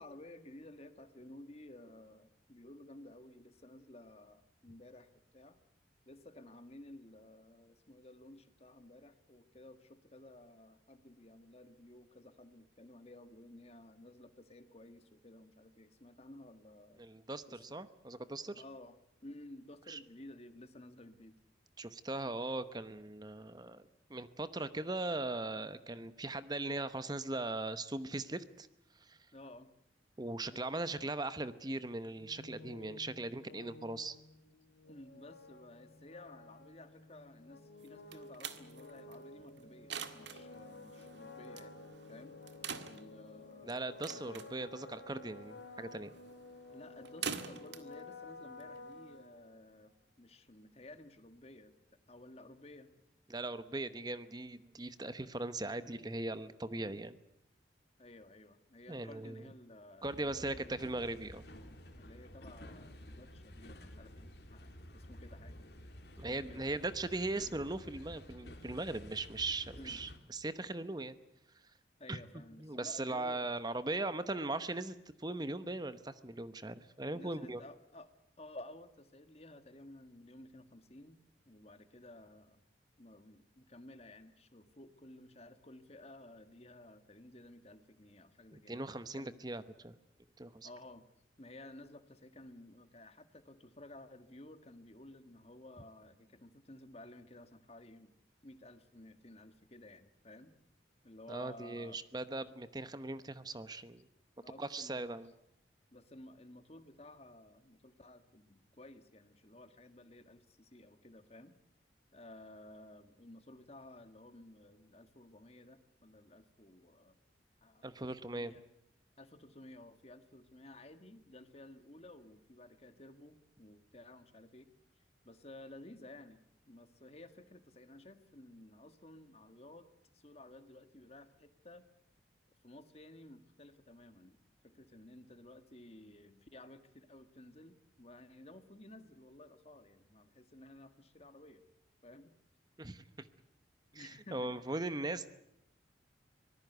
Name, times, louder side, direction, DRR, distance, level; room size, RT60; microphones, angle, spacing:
voice 1, 0.0-5.6 6.0-17.1 17.5-17.7 18.6-18.9 19.2-21.3 24.7-24.8 29.3-29.7 30.5-30.6 33.5-33.7 34.9-41.8 42.1-42.4 42.9-44.4 46.7-51.7 52.1-52.9 58.0-60.8 62.0-65.6 66.2-66.8 69.8-70.0 72.0-73.5 77.1-78.1 78.4-81.2 81.4-82.6 83.0-88.8 89.1-89.4 90.6-91.0 91.4-98.2 98.4-100.5 101.0-102.0 104.4-105.0 105.9-111.5 112.1-117.2 117.6-118.6 119.2-124.7 125.0-129.9 130.1-131.9 132.6-134.4 134.6-141.6 142.0-142.4 143.9-145.3, left 1 dB, 35° left, 10 dB, 1.6 m, -55 dB
voice 2, 17.0-18.6 19.9-20.0 21.8-23.8 24.1-28.7 28.9-29.2 30.2-34.2 43.6-46.1 53.3-57.2 58.9-59.5 60.0-61.4 66.2-71.2 72.1-72.2 72.6-77.6 88.5-90.0 90.4-90.7 101.3-104.1 104.6-105.3 117.8-118.5 142.8-143.3 143.9-145.3, right 2 dB, 20° right, 13 dB, 0.9 m, -39 dB
sound 1, 32.2-49.8, left 2 dB, 75° left, 2.8 m, -53 dB
sound 2, 37.8-49.2, right 6 dB, 75° right, 1.9 m, -47 dB
sound 3, 60.0-70.2, left 1 dB, 60° left, 3.1 m, -52 dB
25.0 x 19.0 x 8.0 m, 0.81 s
head